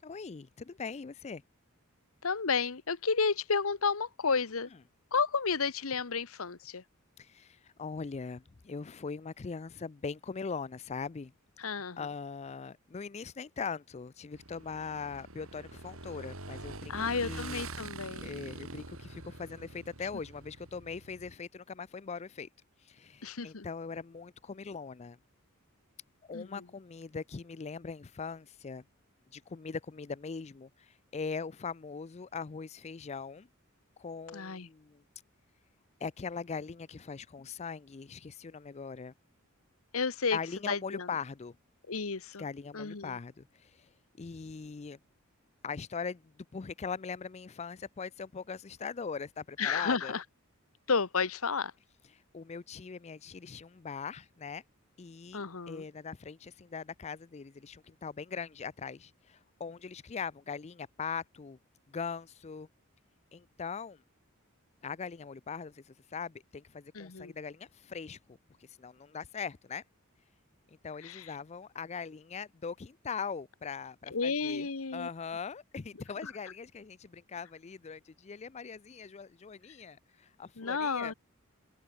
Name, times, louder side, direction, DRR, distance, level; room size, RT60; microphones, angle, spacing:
voice 1, 0.0-1.4 7.2-11.3 12.0-17.0 17.2-17.6 18.2-22.5 22.8-25.2 26.3-28.8 29.3-33.5 34.0-35.0 36.0-39.1 40.3-41.5 42.4-43.9 44.2-45.0 45.6-46.2 46.5-50.1 52.1-54.6 55.0-61.6 61.9-62.7 63.3-64.0 64.8-68.2 68.6-69.8 70.8-74.7 74.9-81.1, left 5 dB, 30° left, 0.4 m, -41 dB
voice 2, 2.2-4.7 5.1-6.8 11.6-12.1 16.9-18.3 23.2-23.7 26.3-26.6 34.3-34.7 39.9-40.4 40.7-41.1 41.9-42.4 42.7-43.2 49.6-50.2 50.9-51.7 55.3-55.8 66.9-67.3 71.0-71.3 74.1-75.1 76.2-76.3 80.6-81.1, left 5 dB, 75° left, 1.1 m, -32 dB
Motorcycle / Engine, 14.3-21.4, right 2 dB, 70° right, 4.3 m, -45 dB
open air
head